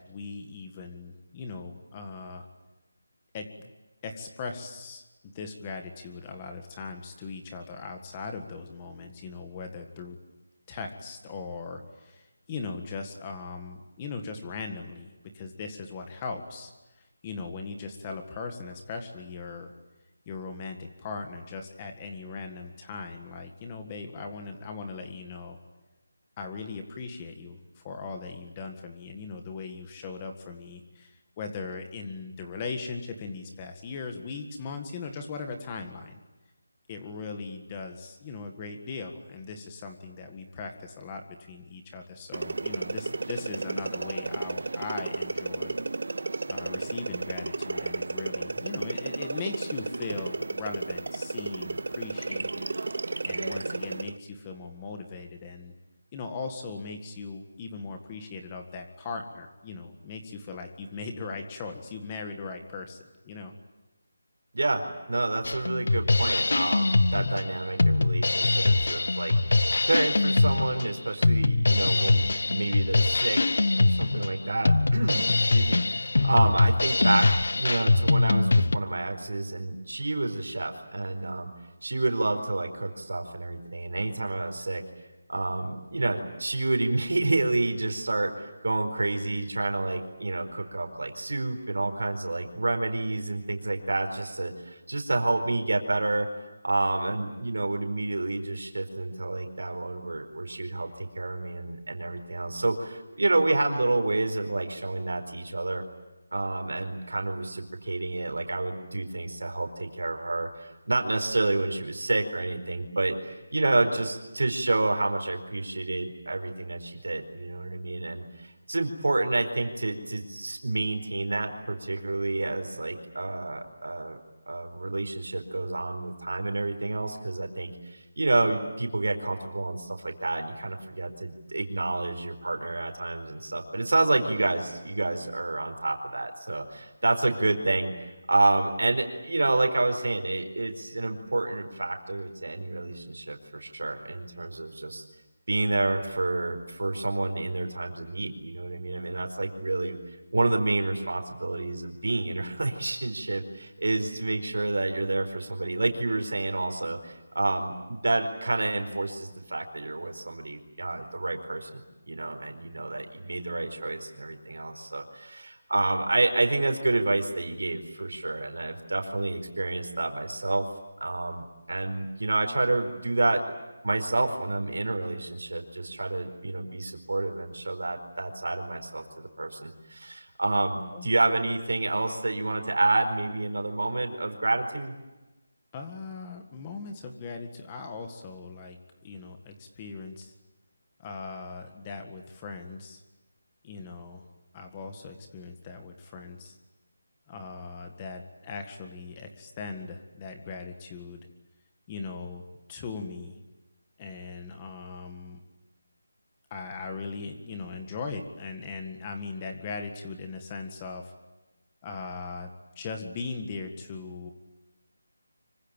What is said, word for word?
we even, you know, uh, e- express this gratitude a lot of times to each other outside of those moments, you know, whether through text or, you know, just, um, you know, just randomly, because this is what helps. You know, when you just tell a person, especially your your romantic partner, just at any random time, like, you know, babe, I want to, I want to let you know I really appreciate you for all that you've done for me and, you know, the way you've showed up for me, whether in the relationship in these past years, weeks, months, you know, just whatever timeline. It really does, you know, a great deal. And this is something that we practice a lot between each other. So, you know, this this is another way how I enjoy uh, receiving gratitude. And it really, you know, it, it it makes you feel relevant, seen, appreciated, and once again makes you feel more motivated and, you know, also makes you even more appreciated of that partner, you know, makes you feel like you've made the right choice. You've married the right person, you know. Yeah, no, that's a really good point. Um, that dynamic in relationships of like caring for someone, especially you know when maybe they're sick or something like that. Excuse me. Um, I think back, you know, to when I was with one of my exes, and she was a chef, and um, she would love to like cook stuff and everything. And anytime I was sick, um, you know, she would immediately just start going crazy, trying to like, you know, cook up like soup and all kinds of like remedies and things like that, just to just to help me get better. Um, and you know, would immediately just shift into like that one where, where she would help take care of me and, and everything else. So, you know, we have little ways of like showing that to each other. Um, and kind of reciprocating it. Like I would do things to help take care of her, not necessarily when she was sick or anything, but you know, just to show how much I appreciated everything that she did. You know what I mean? And it's important, I think, to to s- maintain that, particularly as like uh, uh, a relationship goes on with time and everything else, because I think you know people get comfortable and stuff like that, and you kind of forget to acknowledge your partner at times and stuff. But it sounds like you guys you guys are on top of that, so that's a good thing. Um, and you know, like I was saying, it, it's an important factor to any relationship for sure, in terms of just being there for for someone in their times of need. You know what I mean? I mean that's like really one of the main responsibilities of being in a relationship, is to make sure that you're there for somebody. Like you were saying, also, um, that kind of enforces the fact that you're with somebody, uh, the right person, you know, and you know that you made the right choice and everything else. So um, I, I think that's good advice that you gave for sure, and I've definitely experienced that myself. Um, and you know, I try to do that myself when I'm in a relationship. Just try to you know be supportive and show that that side of myself to the person. Um, do you have anything else that you wanted to add? Maybe another moment of gratitude? Uh, moments of gratitude. I also like, you know, experience uh that with friends. You know, I've also experienced that with friends uh that actually extend that gratitude, you know, to me. And um I, I really, you know, enjoy it. And and I mean that gratitude in the sense of uh just being there to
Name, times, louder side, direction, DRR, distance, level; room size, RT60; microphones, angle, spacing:
voice 1, 0.0-2.5 3.3-3.7 4.0-10.2 10.7-16.7 17.2-19.7 20.3-25.6 26.4-36.2 36.9-45.8 46.5-52.7 53.2-55.7 56.1-63.5 180.9-181.1 185.7-190.3 191.0-193.0 193.6-194.3 194.5-196.6 197.3-201.3 201.9-202.4 202.7-203.4 204.0-205.4 206.5-211.1 211.8-214.3, left 4 dB, 15° left, 5 dB, 1.7 m, -39 dB
sound 1, 42.3-54.2, right 3 dB, 55° right, 1.0 m, -32 dB
voice 2, 64.5-81.5 81.8-84.8 85.3-96.3 96.6-105.8 106.3-124.2 124.5-137.9 138.3-145.0 145.5-150.0 150.3-170.6 171.0-173.4 173.8-184.9, right 2 dB, 80° right, 5 dB, 4.6 m, -29 dB
Drum kit, 65.4-78.8, left 2 dB, 60° left, 0.9 m, -23 dB
25.5 x 24.5 x 9.0 m, 1.1 s
figure-of-eight pair, 180°, 0 cm